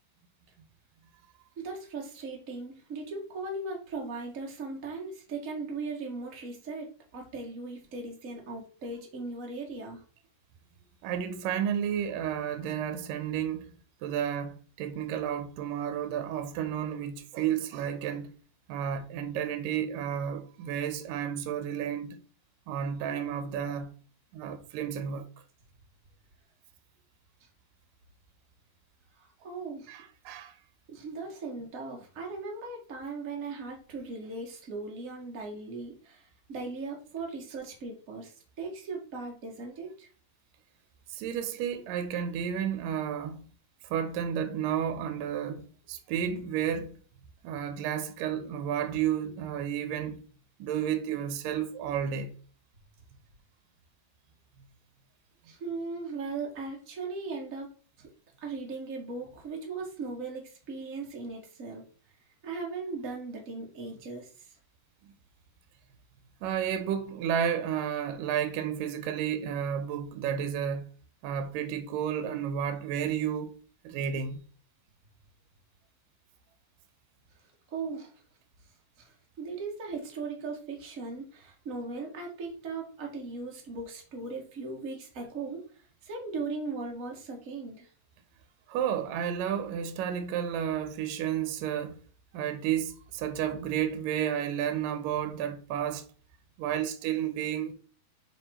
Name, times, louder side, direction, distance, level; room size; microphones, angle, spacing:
voice 1, 1.6-10.0 29.4-29.9 30.9-36.2 36.5-38.3 38.6-40.1 55.5-57.7 58.4-61.8 62.4-64.3 77.7-78.1 79.4-85.6 86.0-87.9, right 3 dB, 60° right, 0.8 m, -38 dB
voice 2, 11.0-13.7 14.0-18.3 18.7-22.2 22.7-23.9 24.3-25.3 29.9-30.6 41.1-43.5 43.8-46.9 47.4-50.2 50.6-52.3 66.4-70.9 71.2-73.6 73.8-74.4 88.7-92.0 92.3-96.0 96.6-97.7, right 9 dB, 80° right, 2.2 m, -32 dB
5.4 x 4.4 x 4.3 m
omnidirectional pair, 4.2 m